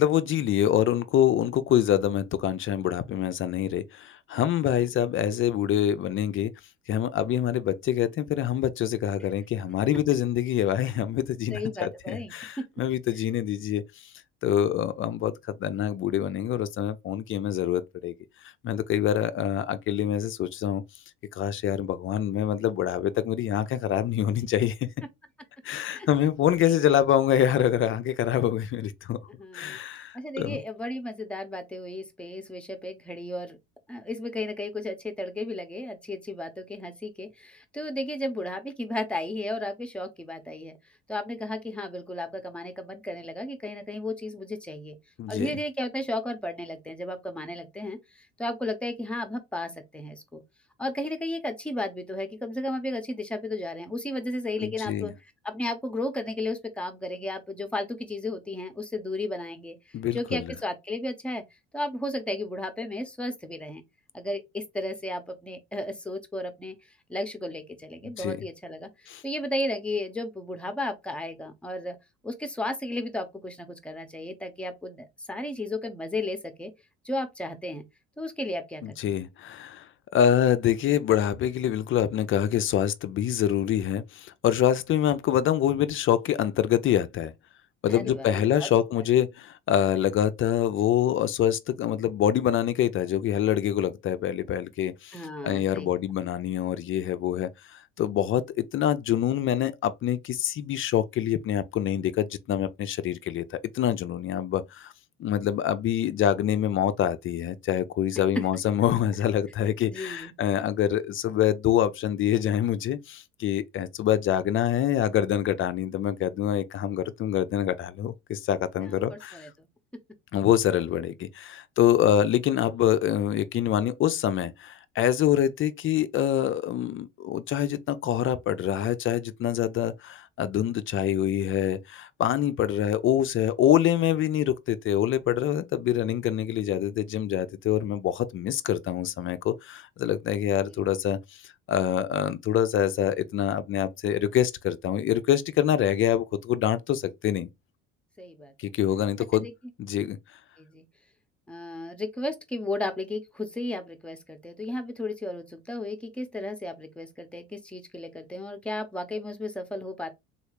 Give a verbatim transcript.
मतलब वो जी लिए और उनको उनको कोई ज़्यादा महत्वाकांक्षाएँ बुढ़ापे में ऐसा नहीं रही। हम भाई साहब ऐसे बूढ़े बनेंगे कि हम अभी हमारे बच्चे कहते हैं फिर हम बच्चों से कहा करें कि हमारी भी तो ज़िंदगी है भाई, हम भी तो जीना सही बात है चाहते हैं, भाई। हमें भी तो जीने दीजिए। तो अ, हम बहुत खतरनाक बूढ़े बनेंगे और उस समय फ़ोन की हमें ज़रूरत पड़ेगी। मैं तो कई बार अ, अकेले में ऐसे सोचता हूँ कि काश यार भगवान मैं मतलब बुढ़ापे तक मेरी आँखें खराब नहीं होनी चाहिए। मैं फ़ोन कैसे चला पाऊँगा यार अगर आँखें खराब हो गई मेरी तो। हाँ। अच्छा तो देखिए, बड़ी मज़ेदार बातें हुई इस पे, इस विषय पे घड़ी और अ, इसमें कहीं न कहीं कुछ अच्छे तड़के भी लगे, अच्छी-अच्छी बातों के, हँसी के। तो देखिए, जब बुढ़ापे की बात आई है और आपके शौक की बात आई है, तो आपने कहा कि हाँ, बिल्कुल आपका कमाने का मन करने लगा कि कहीं न कहीं वो चीज़ मुझे चाहिए। और जी। धीरे-धीरे क्या होता है, शौक और बढ़ने लगते हैं। जब आप कमाने लगते हैं, तो आपको लगता है कि हाँ, अब हम पा सकते हैं इसको। और कहीं न कहीं एक अच्छी बात भी तो है कि कम से कम आप एक अच्छी दिशा पे तो जा रहे हैं। उसी वजह से सही, लेकिन जी, आप अपने आप को ग्रो करने के लिए उस पे काम करेंगे। आप जो फालतू की चीज़ें होती हैं, उससे दूरी बनाएँगे। जो कि बिल्कुल। आपके स्वास्थ्य के लिए भी अच्छा है, तो आप हो सकता है कि बुढ़ापे में स्वस्थ भी रहें। अगर इस तरह से आप अपने अ, सोच को और अपने लक्ष्य को लेके चलेंगे, जी। बहुत ही अच्छा लगा। तो ये बताइए ना कि जब बुढ़ापा आपका आएगा और उसके स्वास्थ्य के लिए भी तो आपको कुछ ना कुछ करना चाहिए ताकि आप उन सारी चीज़ों के मज़े ले सकें, जो आप चाहते हैं। तो उसके लिए आप क्या जी। करेंगे? अ, देखिए बुढ़ापे के लिए बिल्कुल आपने कहा कि स्वास्थ्य भी ज़रूरी है और स्वास्थ्य भी मैं आपको बताऊँ वो मेरे शौक के अंतर्गत ही आता है। मतलब अरे जो वाह! ये तो पहला बहुत शौक अच्छा है। मुझे अ, लगा था वो स्वस्थ का मतलब बॉडी बनाने का ही था जो कि हर लड़के को लगता है पहले-पहल के अ, हाँ, यार सही बॉडी बात है। बनानी है और ये है, वो है। तो बहुत इतना जुनून मैंने अपने किसी भी शौक के लिए अपने आप को नहीं देखा जितना मैं अपने शरीर के लिए था, इतना जुनूनी अब मतलब अभी जागने में मौत आती है, चाहे कोई-सा भी मौसम हो ऐसा लगता है कि जी। अ, अगर सुबह दो ऑप्शन दिए जाएँ मुझे कि अ, सुबह जागना है या गर्दन कटानी, तो मैं कह दूँगा एक काम करो तुम गर्दन कटा लो, किस्सा खत्म हाँ, करो। और सोने दो। वो सरल पड़ेगी। तो अ, लेकिन आप अ, यकीन मानिए उस समय ऐसे हो रहे थे कि अ, उम, वो चाहे जितना कोहरा पड़ रहा है, चाहे जितना ज़्यादा अ, धुंध छाई हुई है, पानी पड़ रहा है, ओस है, ओले में भी नहीं रुकते थे। ओले पड़ रहे होते तब भी रनिंग करने के लिए जाते थे, जिम जाते थे और मैं बहुत मिस करता हूँ उस समय को। ऐसा लगता है कि यार जी। थोड़ा-सा अ अ, थोड़ा-सा ऐसा इतना अपने आप से रिक्वेस्ट करता हूँ। ये रिक्वेस्ट ही करना रह गया है, अब खुद को डाँट तो सकते नहीं, सही बात है। क्योंकि होगा नहीं तो अच्छा खुद देखिए, जी। जी, जी। अ, रिक्वेस्ट की मोड आपने की कि खुद से ही आप रिक्वेस्ट करते हैं, तो यहाँ पे थोड़ी-सी और उत्सुकता हुई कि किस तरह से आप रिक्वेस्ट करते हैं, किस चीज़ के लिए करते हैं और क्या आप वाक़ई में उसमें सफल हो पाते हैं?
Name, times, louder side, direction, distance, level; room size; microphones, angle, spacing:
voice 1, 0.0-6.5 6.9-13.8 14.4-18.1 18.6-20.8 21.3-24.8 25.6-29.2 29.5-30.6 45.2-45.6 54.6-55.1 59.9-60.4 68.2-68.4 69.1-69.2 78.8-79.9 80.1-87.3 87.8-95.2 95.4-104.9 105.2-119.5 120.3-141.4 141.7-147.5 148.6-149.5 149.8-150.2, left 11 dB, 35° left, 0.4 m, -25 dB
voice 2, 11.5-12.7 25.9-26.1 26.6-26.7 29.3-29.8 30.1-33.6 33.9-40.8 41.1-45.0 45.3-50.4 50.8-55.1 55.4-59.8 60.1-61.4 61.7-63.8 64.1-66.7 67.1-72.0 72.2-76.7 77.0-77.8 78.2-79.2 87.9-88.7 95.1-95.9 108.4-108.5 109.9-110.3 118.8-119.7 140.7-140.8 148.2-148.7 149.3-149.5 150.6-150.8 151.5-160.1, left 1 dB, 5° left, 0.7 m, -34 dB
3.1 x 2.4 x 3.1 m
hypercardioid pair, 75°, 36 cm